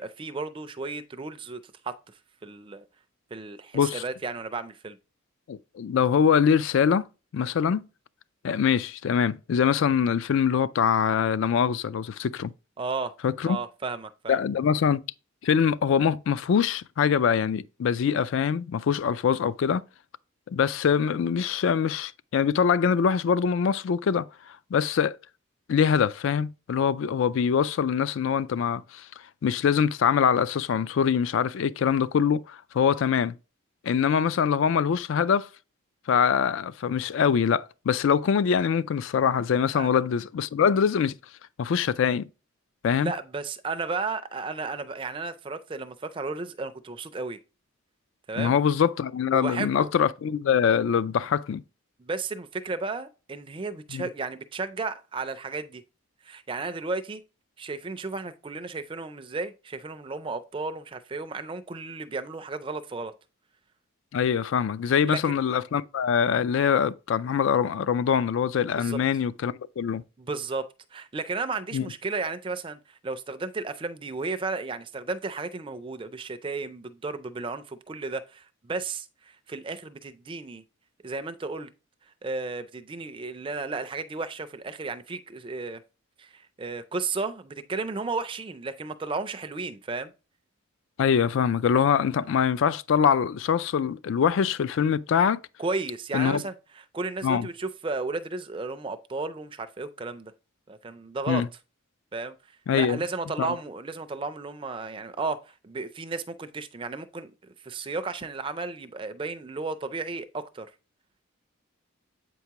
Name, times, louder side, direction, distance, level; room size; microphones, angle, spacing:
voice 1, 0.0-1.9 2.4-2.8 3.3-5.0 12.8-13.1 13.4-14.4 39.7-39.9 43.0-47.4 48.3-48.5 49.3-49.9 52.0-55.8 56.2-57.2 57.6-63.1 64.9-65.3 68.8-69.0 70.2-70.6 70.9-80.6 81.0-81.7 82.2-85.8 86.2-90.1 95.6-100.3 100.7-101.4 102.1-110.7, right 3 dB, 25° right, 0.4 m, -34 dB
voice 2, 5.5-7.1 7.3-7.9 8.4-12.5 13.2-13.6 14.3-15.0 15.4-19.8 20.5-24.3 24.7-25.2 25.7-29.1 29.4-33.4 33.8-35.5 36.1-41.1 41.6-42.2 42.8-43.1 48.4-51.6 53.9-54.0 64.1-70.0 71.7-71.9 91.0-95.4 96.1-96.4 97.2-97.5 101.3-101.5 102.7-103.0 103.4-103.5, left 7 dB, 65° left, 0.3 m, -23 dB
7.9 x 4.6 x 2.9 m
head